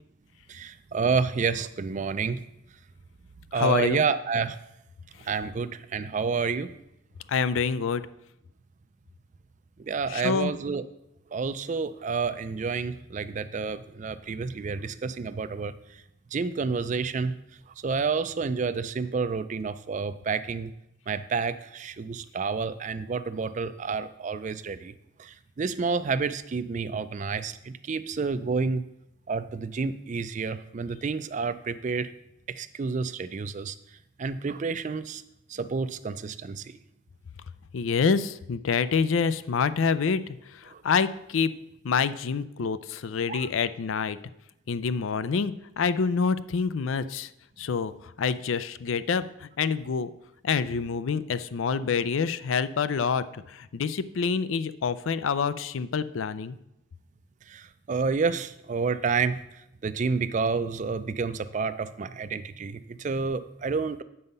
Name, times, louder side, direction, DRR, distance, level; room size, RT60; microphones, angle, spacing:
voice 1, 0.5-2.4 3.5-4.6 5.2-6.7 9.8-10.8 11.3-15.7 16.3-17.3 17.8-20.7 21.1-24.9 25.2-28.8 29.3-32.1 32.5-33.8 34.2-35.2 35.5-36.7 40.7-40.8 43.3-43.5 57.5-64.0, right 5 dB, 40° right, 13 dB, 0.3 m, -29 dB
voice 2, 3.5-4.0 7.3-8.0 10.1-10.5 37.7-41.5 41.8-44.2 44.7-47.3 47.6-47.9 48.2-50.1 50.4-56.6, left 5 dB, 80° left, 14 dB, 0.4 m, -27 dB
8.0 x 5.6 x 5.4 m, 0.84 s
head